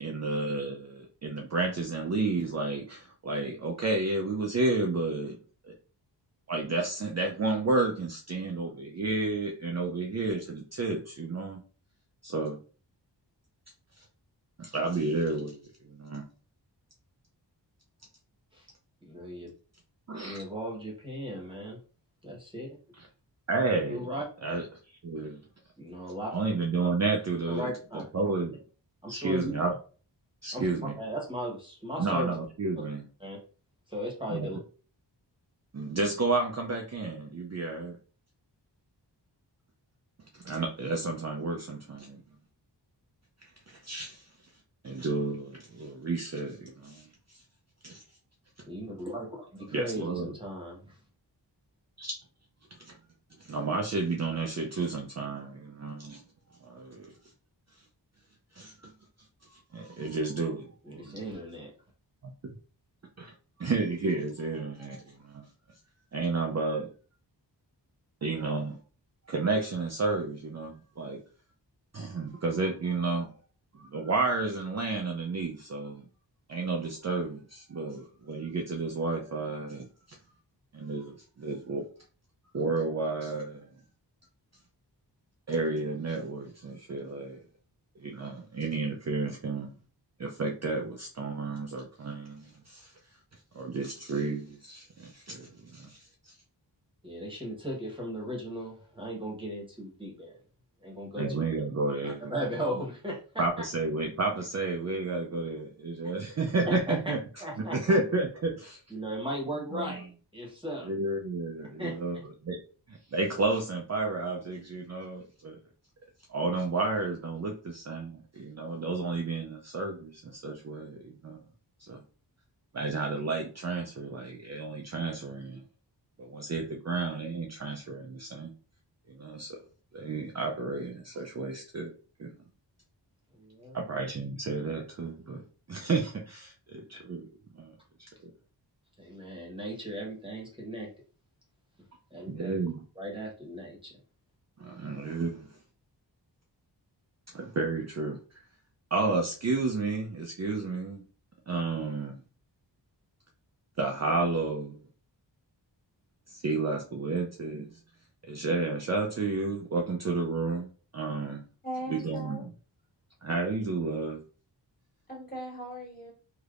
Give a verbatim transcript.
in the in the branches and leaves, like like okay, yeah, we was here, but like that's that one word can stand over here and over here to the tips, you know. So I'll be there with it, you know. You know, you, you involved Japan, man. That's it. Hey, you're right. I, you know, a lot. I've only been doing that through the, right. the poet. Excuse sure me. I, excuse I'm, me. That's my my. No, story. no, excuse me. Man. So it's probably the. Just go out and come back in. You'll be all right. I know that sometimes works. Sometimes. And do a little, a little reset, you know. You know, the life be crazy sometimes. No, my shit be doing that shit too sometimes, you know. Like, it just do it. It's the internet. Yeah, it's the internet, you know. Ain't nothing about, you know, connection and service, you know. Like, because it, you know, the wires and land underneath, so ain't no disturbance. But when you get to this Wi-Fi and this, this worldwide area networks and shit, like, you know, any interference can affect that with storms or planes or just trees and shit, you know. Yeah, they shouldn't have took it from the original. I ain't gonna get into deep end. Ain't gonna go hey, we ain't gonna go there. Rabbit hole. Papa said, wait, Papa said, we ain't gotta go there. You know, it might work right. If so. Yeah, yeah, you know, they, they close in fiber optics, you know, but all them wires don't look the same. You know, those only be in the service in such way, you know. So imagine how the light transfer, like it only transferring, but once it hit the ground, it ain't transferring the same, you know, so they operate in such ways too, you know. Yeah. I probably shouldn't say that too, but it's true. No, it's true. Hey man, nature, everything's connected. Everything yeah. right after nature. Uh, yeah. Very true. Oh, excuse me, excuse me. Um, the hollow C. Las Fuentes. Shay, shout out to you. Welcome to the room. Um, hey, we going. How do you do, love? I'm good. How are you?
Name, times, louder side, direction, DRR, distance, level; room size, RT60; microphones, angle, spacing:
voice 1, 0.0-5.4 5.7-5.8 6.5-11.6 12.2-12.6 14.6-15.6 15.8-16.2 20.1-20.4 23.0-23.1 23.5-24.1 24.4-24.6 25.0-25.4 26.3-28.5 29.1-29.7 30.4-31.0 32.0-33.0 34.3-34.5 35.7-38.0 40.4-42.2 43.7-44.3 44.8-47.4 47.8-48.0 49.7-50.3 52.0-52.1 52.8-52.9 53.4-56.2 56.6-57.2 58.5-58.9 59.5-61.2 62.2-62.3 63.2-63.3 63.6-65.5 66.1-66.9 68.2-68.8 69.3-71.2 71.9-73.3 73.7-76.0 76.5-80.2 80.7-81.9 82.5-83.7 85.5-87.4 88.0-89.7 90.2-92.9 93.5-96.0 96.2-96.3 101.2-102.3 103.4-107.2 107.7-108.8 109.7-109.9 110.8-112.6 112.9-115.6 116.3-121.4 121.8-122.0 122.7-125.6 126.2-128.5 129.1-129.6 129.9-131.9 132.2-132.3 133.7-137.3 137.5-137.7 138.0-138.1 142.3-142.8 144.6-145.5 147.3-148.2 148.9-151.0 151.5-152.2 153.8-154.8 156.3-157.7 158.3-161.4 161.9-162.5 163.2-164.2, right 3 dB, 40° right, 2 dB, 0.5 m, -31 dB
voice 2, 19.1-19.5 20.2-21.8 22.2-22.7 23.9-24.2 25.8-26.3 27.5-28.0 29.0-29.8 30.5-30.7 31.0-32.4 32.8-32.9 33.2-33.4 33.9-34.6 48.7-51.0 60.8-61.7 97.0-100.4 100.8-101.3 102.3-103.4 106.6-107.0 107.4-107.8 108.9-110.9 111.8-112.2 133.3-133.8 139.0-140.9 142.1-142.6 143.0-143.9, equal, 10° right, -2 dB, 1.1 m, -37 dB
voice 3, 161.6-162.5 165.1-166.1, equal, 20° left, -3 dB, 1.5 m, -38 dB
3.4 x 2.8 x 2.4 m, 0.38 s
wide cardioid pair, 100°, 43 cm